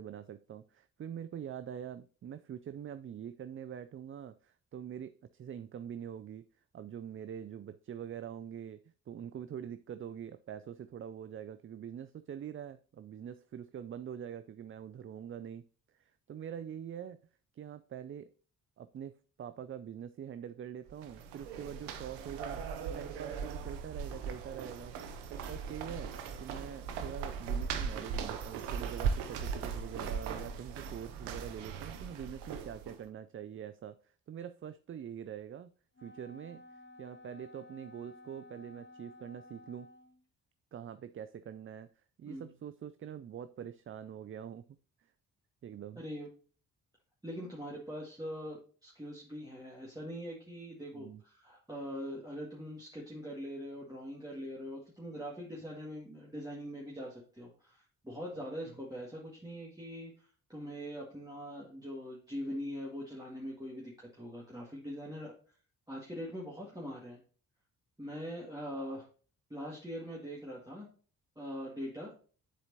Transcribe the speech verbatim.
बना सकता हूँ। फिर मेरे को याद आया मैं फ्यूचर में अब ये करने बैठूंगा तो मेरी अच्छे से इनकम भी नहीं होगी। अब जो मेरे जो बच्चे वगैरह होंगे तो उनको भी थोड़ी दिक्कत होगी। अब पैसों से थोड़ा वो हो जाएगा क्योंकि बिजनेस तो चल ही रहा है। अब बिजनेस फिर उसके बाद बंद हो जाएगा क्योंकि मैं उधर होऊंगा नहीं। तो मेरा यही है कि हाँ पहले अपने पापा का बिजनेस ही हैंडल कर लेता हूँ, फिर उसके बाद जो शौक होगा टाइम पास चलता रहेगा चलता रहेगा। तो बस यही है कि मैं थोड़ा बिजनेस में नॉलेज ले लेता हूँ, उसके जगह से सर्टिफिकेट वगैरह या कहीं से कोर्स वगैरह ले लेता हूँ कि बिजनेस में क्या क्या करना चाहिए ऐसा। तो मेरा फर्स्ट तो यही रहेगा फ्यूचर में कि हाँ पहले तो अपने गोल्स को पहले मैं अचीव करना सीख लूँ, कहाँ पे कैसे करना है। ये सब सोच सोच के ना मैं बहुत परेशान हो गया हूँ एकदम। अरे लेकिन तुम्हारे पास स्किल्स भी है, ऐसा नहीं है कि देखो हम्म। अ, अगर तुम स्केचिंग कर ले रहे हो, ड्राइंग कर ले रहे हो, तो तुम ग्राफिक डिजाइनर में डिजाइनिंग में भी जा सकते हो। बहुत ज़्यादा स्कोप है, ऐसा कुछ नहीं है कि तुम्हें अपना जो जीवनी है वो चलाने में कोई भी दिक्कत होगा। ग्राफिक डिजाइनर आज के डेट में बहुत कमा रहे हैं। मैं लास्ट ईयर में देख रहा था डेटा,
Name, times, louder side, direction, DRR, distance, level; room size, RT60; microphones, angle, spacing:
voice 1, 0.0-6.4 6.7-15.6 15.9-17.2 17.5-18.3 18.8-19.1 19.4-22.6 22.9-24.9 25.3-26.1 26.4-35.7 36.0-36.6 37.0-39.9 40.7-41.9 42.2-44.6 45.6-46.0 50.9-51.2, right 9 dB, 30° right, 12 dB, 0.4 m, -44 dB
sound 1, 20.9-33.0, right 6 dB, 85° right, 0.7 m, -39 dB
Wind instrument woodwind instrument, 35.9-40.3, left 2 dB, 25° left, 0.9 m, -55 dB
voice 2, 46.0-46.3 47.2-65.3 65.9-67.2 68.0-69.1 69.5-70.9 71.4-72.1, equal, 10° right, -4 dB, 1.9 m, -42 dB
9.9 x 4.3 x 2.7 m, 0.41 s
hypercardioid pair, 40°, 40 cm